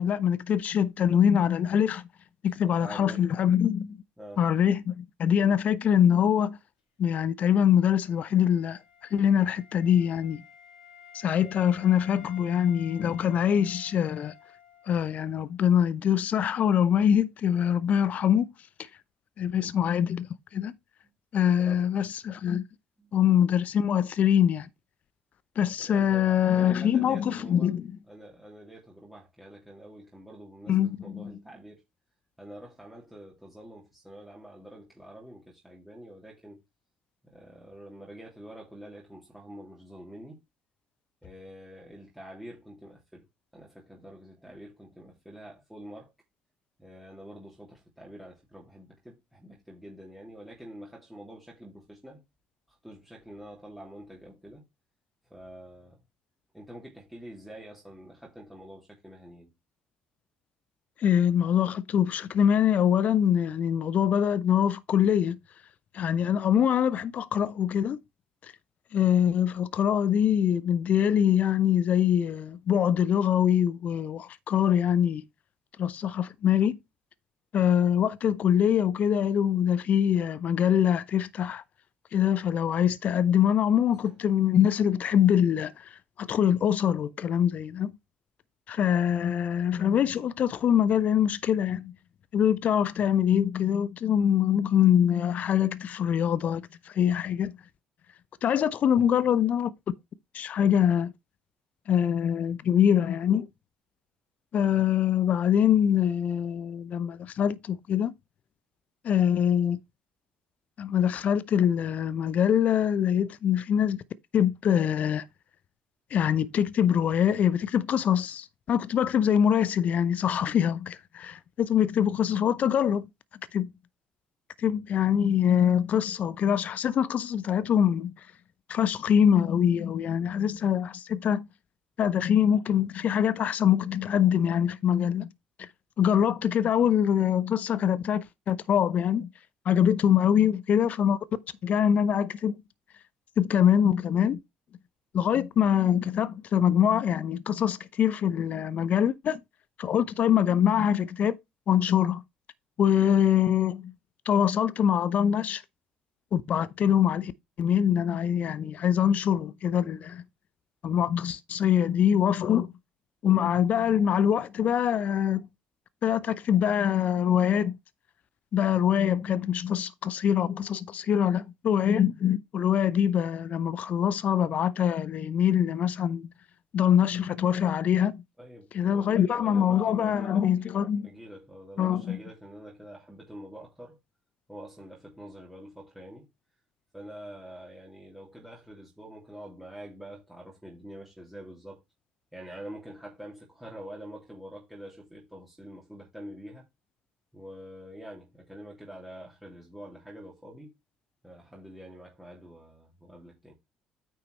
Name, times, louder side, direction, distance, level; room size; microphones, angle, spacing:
voice 1, 0.0-2.0 2.4-4.0 4.4-6.6 7.0-8.8 9.1-10.4 11.1-14.3 14.9-18.5 19.4-20.3 20.5-20.7 21.3-22.6 23.1-24.7 25.6-27.8 30.7-31.3 61.0-65.4 65.9-68.0 68.9-75.2 75.8-76.8 77.5-81.6 82.1-85.8 86.2-87.9 88.7-91.9 92.3-97.5 98.4-99.7 100.3-101.1 101.9-103.5 104.5-108.1 109.0-109.8 110.8-114.0 114.3-115.2 116.1-123.1 123.5-123.7 124.6-128.1 128.7-131.4 132.0-135.3 135.6-135.7 136.0-139.3 139.7-141.2 141.6-142.5 143.4-144.4 145.1-149.4 149.8-151.4 151.7-152.2 152.8-153.9 154.3-155.6 156.3-157.3 157.6-160.2 160.8-162.7 163.2-165.4 166.0-167.8 168.5-176.3 176.7-178.2 178.7-181.1 181.8-182.2, left 9 dB, 50° left, 0.6 m, -24 dB
voice 2, 2.6-3.2 4.2-4.4 5.4-5.6 13.4-13.5 19.6-19.7 21.6-21.8 23.0-23.1 25.8-27.7 28.1-31.8 32.4-36.6 37.2-40.4 41.2-43.3 43.5-46.1 46.8-52.2 52.7-54.6 55.3-56.0 56.5-59.5 84.0-84.1 178.4-180.4 181.0-184.0 184.5-186.3 186.9-191.8 192.3-196.6 197.3-200.7 201.2-203.5, equal, 5° right, 2.9 m, -46 dB
Wind instrument woodwind instrument, 7.7-15.5, left 7 dB, 80° left, 1.8 m, -52 dB
9.3 x 5.5 x 3.2 m
figure-of-eight pair, 50°, 3 cm